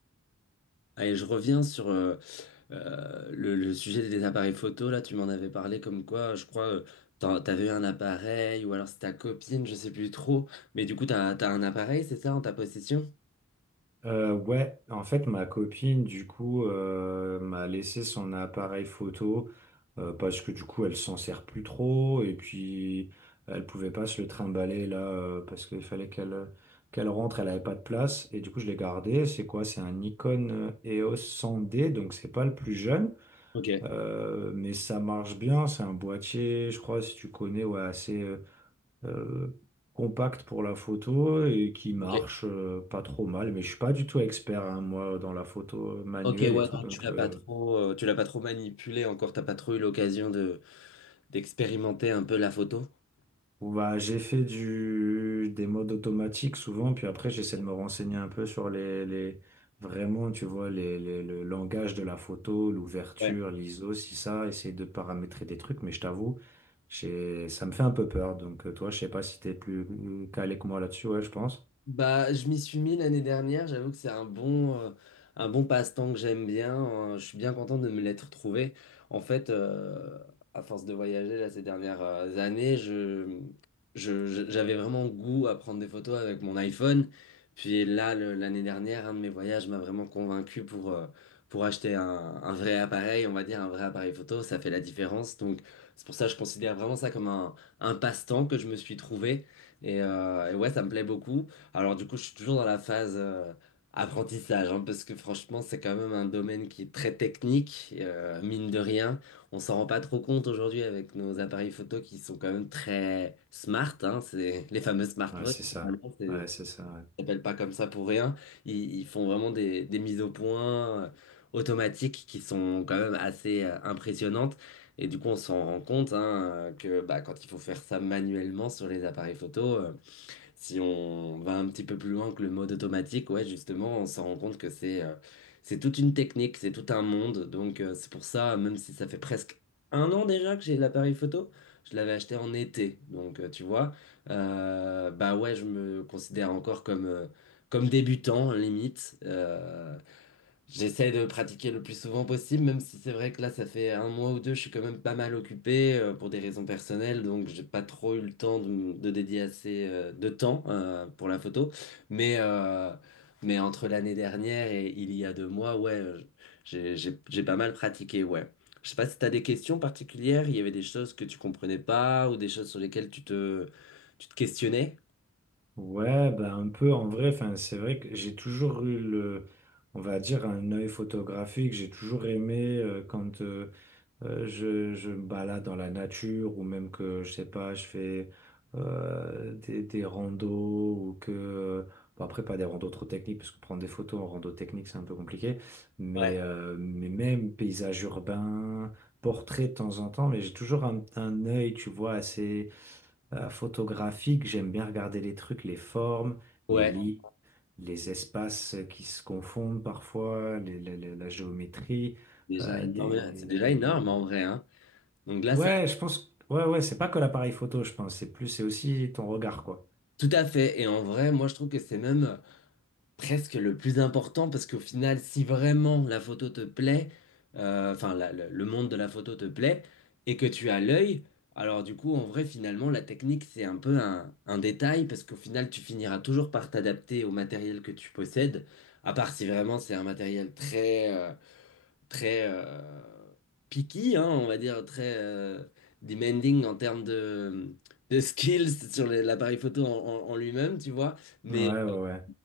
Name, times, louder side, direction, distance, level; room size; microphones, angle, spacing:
voice 1, 1.0-13.1 33.5-33.9 42.1-42.2 46.2-52.9 63.2-63.4 71.9-83.6 83.9-103.6 103.9-115.5 115.8-116.5 117.2-139.5 139.9-147.3 147.7-150.3 150.7-168.5 168.8-174.0 174.4-175.0 196.1-196.5 206.7-207.0 212.5-214.6 215.3-215.7 220.2-222.6 223.2-227.2 227.5-229.9 230.3-231.3 231.6-241.7 242.1-243.3 243.7-245.7 246.0-247.8 248.1-252.0, left 6 dB, 70° left, 0.4 m, -30 dB
voice 2, 14.0-19.7 20.0-33.6 33.8-38.6 39.0-39.6 40.0-47.4 53.6-59.4 59.8-66.6 66.9-71.6 115.3-115.9 116.3-117.1 175.8-179.6 179.9-203.0 203.3-206.4 206.7-207.1 207.8-214.1 215.5-219.8 251.5-252.3, right 1 dB, 10° right, 0.8 m, -32 dB
7.6 x 5.6 x 2.6 m
head